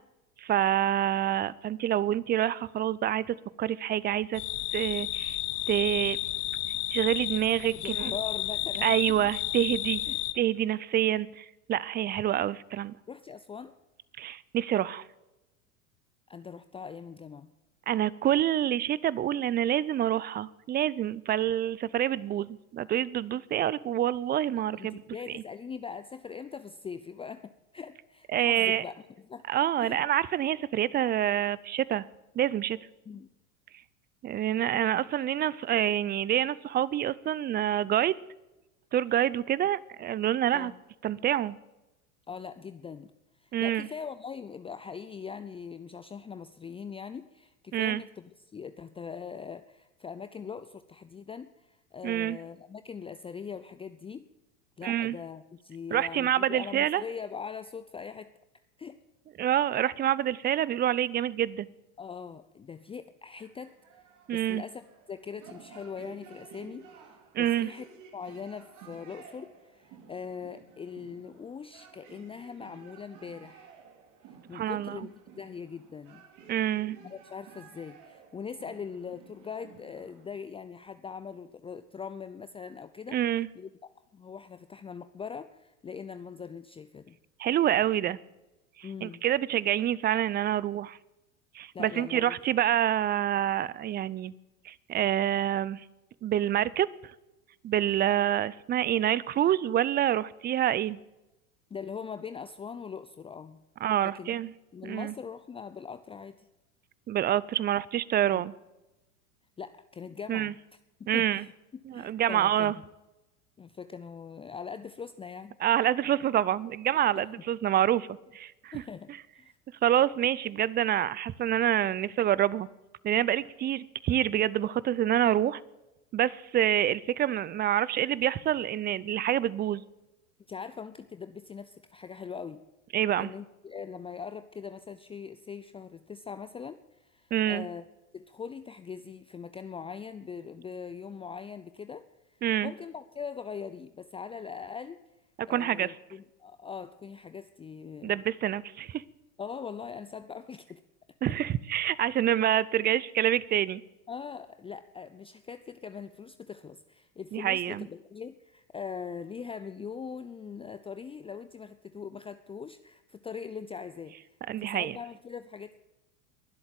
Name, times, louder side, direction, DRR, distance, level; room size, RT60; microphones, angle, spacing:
voice 1, 0.4-4.4 4.7-5.4 5.7-6.2 6.9-8.0 8.8-10.0 10.4-13.0 14.2-15.0 17.9-25.0 25.3-25.4 28.3-28.8 29.5-32.0 32.4-32.8 34.2-38.2 38.9-40.7 41.0-41.6 43.5-43.9 47.7-48.0 52.0-52.4 54.8-55.2 55.9-57.0 59.4-61.7 64.3-64.6 67.3-67.7 74.5-75.0 76.5-77.0 83.1-83.5 87.4-88.2 88.8-91.0 91.5-94.3 94.7-95.8 96.2-96.9 97.6-101.0 103.8-104.5 104.8-105.1 107.1-108.5 110.3-110.5 111.1-111.5 111.9-112.8 115.6-118.1 118.3-118.8 119.8-122.7 123.0-125.6 126.1-129.8 132.9-133.3 137.3-137.7 142.4-142.7 145.4-145.9 148.0-149.0 151.2-153.8 157.3-157.9 164.5-165.0, right 11 dB, 25° right, 21 dB, 0.6 m, -27 dB
sound 1, 4.3-10.3, left 15 dB, 50° left, 1.4 m, -32 dB
voice 2, 7.6-9.3 10.0-10.2 13.1-13.8 16.3-17.5 24.8-28.9 29.2-29.5 29.8-30.0 33.1-33.3 40.5-40.8 42.3-43.1 43.4-54.3 54.8-58.3 58.8-59.0 62.0-63.8 64.3-67.9 68.1-73.7 74.3-76.2 77.0-83.2 83.5-83.7 84.1-87.2 88.8-89.2 91.7-92.4 101.7-103.6 104.0-104.4 104.7-106.5 108.3-108.4 109.6-110.5 111.1-111.5 111.9-112.7 113.6-115.6 116.9-117.0 118.7-119.1 119.3-119.6 130.5-132.6 133.2-137.8 138.1-145.0 145.5-148.2 149.4-150.8 154.1-165.8, left 6 dB, 15° left, 11 dB, 0.6 m, -41 dB
sound 2, 63.4-80.3, right 5 dB, 45° right, 3.3 m, -53 dB
22.0 x 7.9 x 7.6 m, 0.99 s
hypercardioid pair, 90°, 41 cm